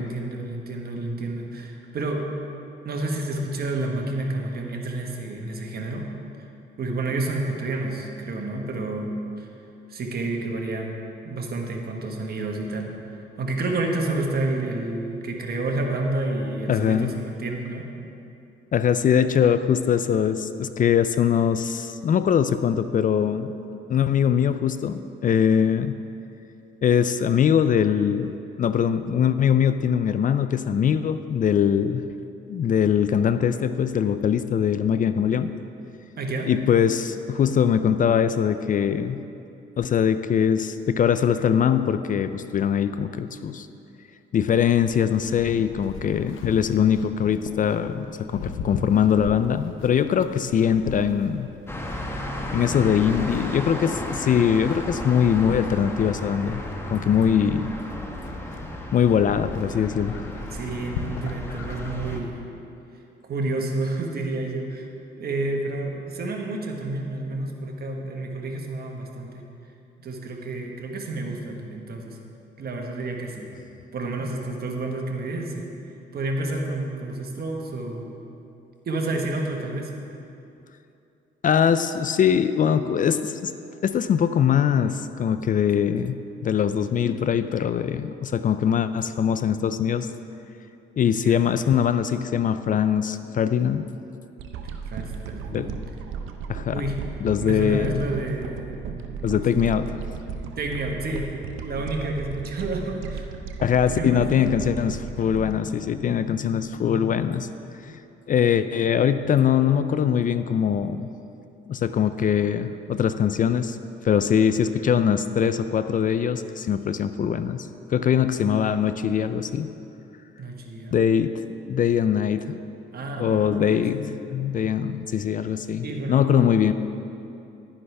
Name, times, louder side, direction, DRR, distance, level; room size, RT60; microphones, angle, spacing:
voice 1, 0.0-2.3 2.8-6.1 6.4-6.5 6.8-9.5 9.9-11.0 11.2-12.9 13.4-17.9 36.2-36.5 60.5-62.4 63.2-64.9 65.2-69.4 70.0-72.2 72.6-73.5 73.9-75.7 76.1-78.1 78.8-79.9 91.1-91.4 94.9-95.8 96.7-97.1 97.5-99.6 100.6-101.3 101.6-103.3 103.9-104.3 120.4-121.0 122.9-123.8 125.8-126.5, right 2 dB, 50° right, 2 dB, 1.3 m, -30 dB
voice 2, 16.7-17.2 18.7-23.5 23.9-26.0 26.8-28.3 28.6-32.1 32.5-35.5 36.5-39.2 39.8-43.7 44.3-51.5 52.5-56.6 56.9-57.7 58.9-60.2 81.4-83.5 83.8-90.1 91.0-93.8 95.5-95.8 96.5-96.9 97.2-98.1 99.2-99.9 103.6-107.5 107.8-108.0 108.3-111.1 111.7-119.7 120.9-121.3 121.7-122.6 123.2-126.7, left 8 dB, 45° left, 12 dB, 0.4 m, -22 dB
Livestock farm animals working animals, 44.6-62.3, left 5 dB, 85° left, 0.8 m, -40 dB
sound 1, 51.7-62.2, left 1 dB, 10° left, 1.0 m, -33 dB
sound 2, 94.4-106.7 107.2-107.3, right 6 dB, 85° right, 0.6 m, -35 dB
11.0 x 9.7 x 3.4 m, 2.8 s
cardioid pair, 90°, 20 cm